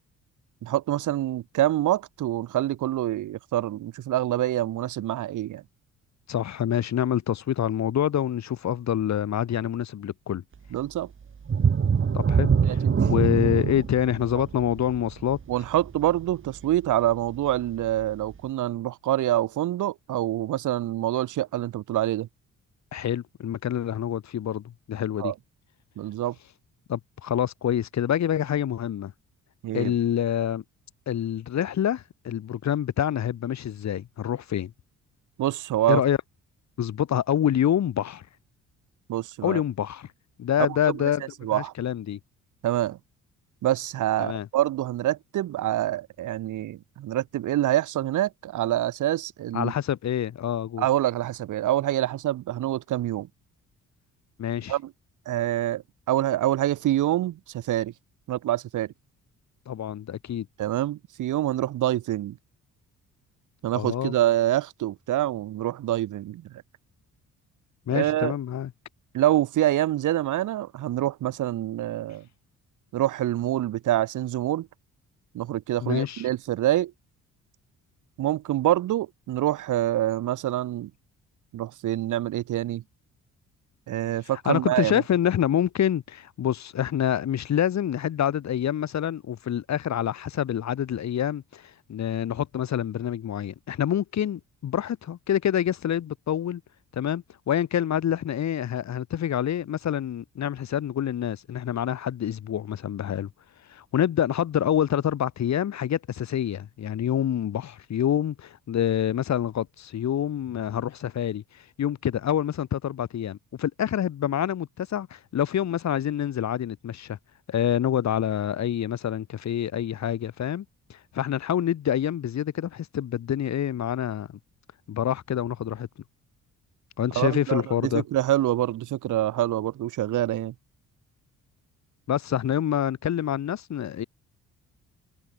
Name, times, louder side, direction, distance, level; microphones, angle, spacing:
voice 1, 0.6-5.6 10.7-11.1 12.7-13.0 15.5-22.3 25.2-25.3 26.0-26.4 29.6-29.9 35.4-36.0 39.1-39.6 40.7-41.1 41.4-41.7 42.6-43.0 43.6-49.7 50.8-53.3 54.7-54.9 55.3-57.9 58.3-58.9 60.6-62.4 63.6-66.6 67.9-68.3 69.1-72.3 72.9-74.7 75.3-76.9 78.2-80.9 81.5-82.8 83.9-85.0 127.2-130.5, right 13 dB, 80° right, 5.7 m, -26 dB
voice 2, 6.3-10.4 12.1-12.8 13.1-15.4 22.9-25.3 26.9-29.1 29.7-30.6 31.1-34.7 35.9-36.2 36.8-38.2 39.4-40.1 40.4-41.2 41.5-42.2 44.2-44.5 49.5-50.9 54.4-54.7 59.7-60.5 63.8-64.2 67.9-68.7 75.8-76.2 84.4-96.6 96.9-103.3 103.7-117.2 117.5-120.6 120.9-124.3 124.9-125.9 127.0-128.0 132.1-134.0, left 10 dB, 65° left, 4.8 m, -27 dB
sound 1, 11.4-16.9 17.3-17.5 18.0-18.1, right 6 dB, 40° right, 3.5 m, -24 dB
cardioid pair, 90°, 30 cm